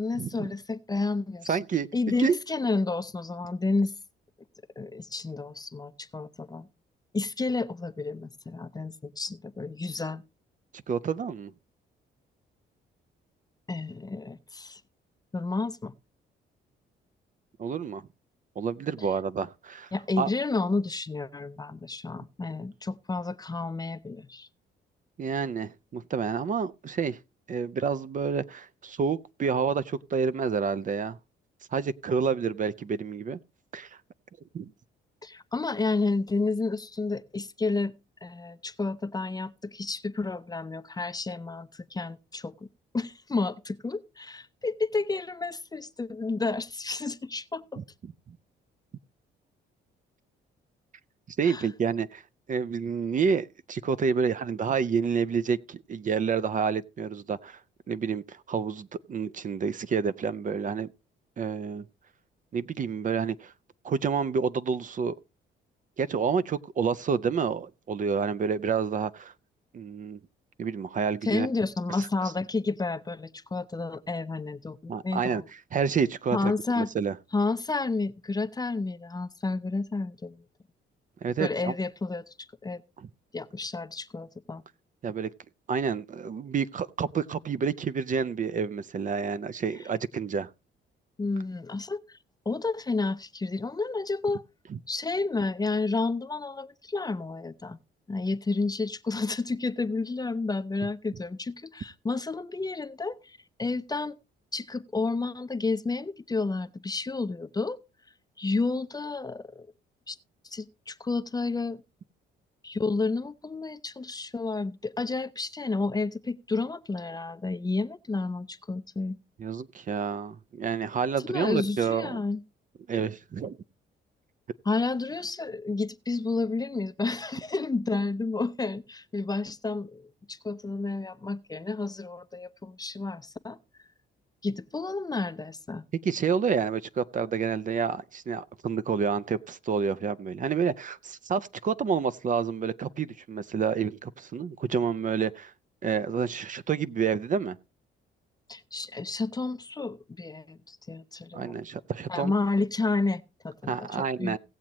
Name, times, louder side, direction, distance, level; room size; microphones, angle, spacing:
voice 1, 0.0-1.6 1.9-3.9 4.8-6.7 7.1-10.2 13.7-14.8 15.3-15.9 19.9-24.5 35.2-37.9 38.2-42.7 42.9-47.8 51.4-51.7 71.2-75.4 76.3-76.9 77.3-80.4 81.4-82.8 83.3-84.6 91.2-92.2 92.5-94.4 94.9-97.8 98.1-104.2 104.5-107.8 108.4-109.7 110.1-110.2 110.4-111.8 112.6-119.2 121.3-122.4 124.7-133.6 134.4-135.8 148.5-151.6 152.1-153.9 154.2-154.4, left 3 dB, 20° left, 0.5 m, -31 dB
voice 2, 1.5-1.9 2.2-2.4 10.7-11.5 17.6-18.0 18.6-19.9 20.2-20.3 25.2-27.2 27.5-31.2 31.7-33.4 33.7-34.0 34.5-34.7 47.8-48.4 51.3-52.2 52.5-57.6 57.9-60.9 61.4-61.9 62.5-63.5 63.8-65.2 66.0-69.3 69.7-70.2 70.6-71.5 72.0-72.1 74.9-75.4 75.7-77.2 81.2-81.7 83.0-83.1 85.0-85.3 85.7-90.5 94.7-94.8 119.4-122.2 122.9-123.6 136.0-145.5 145.8-147.6 151.3-152.3 153.7-154.4, right 6 dB, 40° right, 0.5 m, -29 dB
17.5 x 7.4 x 3.0 m
cardioid pair, 90°, 20 cm